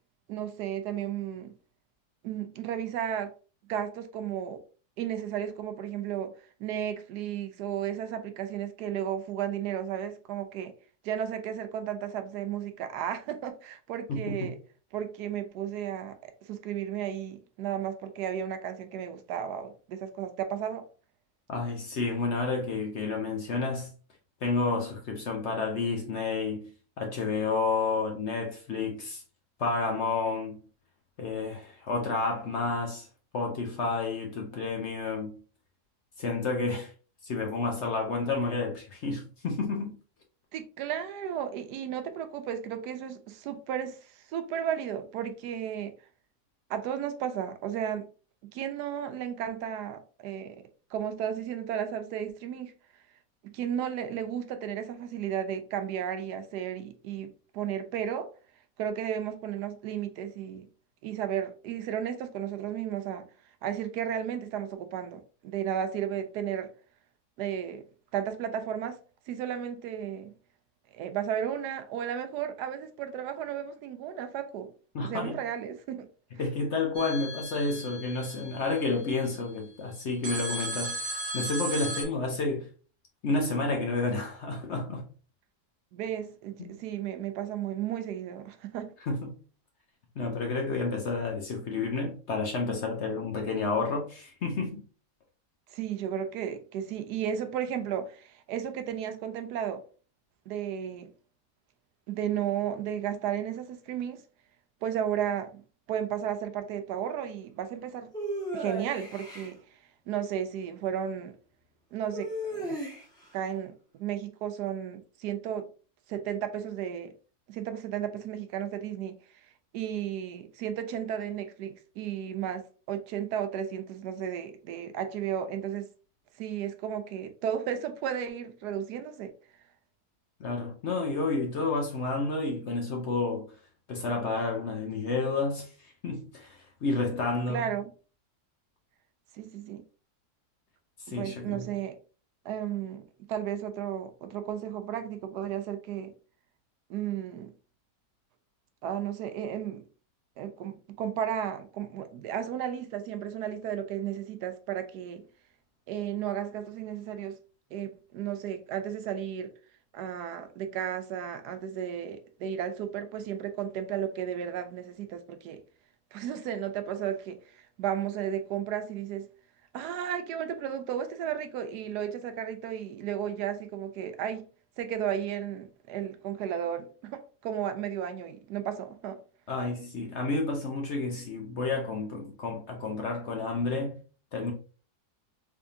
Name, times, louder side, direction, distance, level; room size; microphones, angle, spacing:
voice 1, 0.3-1.5 2.2-3.3 3.7-4.6 5.0-6.3 6.6-10.7 11.0-14.6 14.9-16.1 16.5-20.9 40.5-45.9 46.7-48.1 48.5-50.6 50.9-52.7 53.4-58.3 58.8-60.7 61.0-63.2 63.6-66.7 67.4-67.8 68.1-69.0 69.3-70.3 70.9-74.7 75.0-76.1 85.9-88.9 95.7-99.8 100.5-101.1 102.1-104.2 104.8-105.6 105.9-108.1 108.5-109.6 110.1-111.3 111.9-112.8 113.3-113.7 114.0-115.7 116.1-117.1 117.5-119.1 119.7-125.9 126.4-129.3 137.5-137.9 139.3-139.8 141.1-142.0 142.4-146.1 146.9-147.5 148.8-149.8 150.4-155.2 155.9-157.4 157.7-159.5 159.9-165.6 166.1-169.3 169.7-174.5 174.8-179.2, right 9 dB, 80° right, 1.1 m, -34 dB
voice 2, 21.5-23.9 24.4-26.7 27.0-29.2 29.6-30.6 31.2-33.1 33.3-35.4 36.2-36.9 37.2-39.9 74.9-75.4 76.4-82.7 83.2-85.0 86.6-86.7 89.1-89.3 90.2-94.8 130.4-133.5 133.9-137.6 141.1-141.7 179.5-184.0 184.3-184.5, left 3 dB, 55° left, 0.8 m, -30 dB
sound 1, 76.9-79.2 80.2-82.0, right 1 dB, 55° right, 1.3 m, -36 dB
sound 2, 108.1-109.5 112.1-113.3, right 1 dB, 5° left, 1.1 m, -35 dB
3.6 x 3.4 x 2.6 m
omnidirectional pair, 1.7 m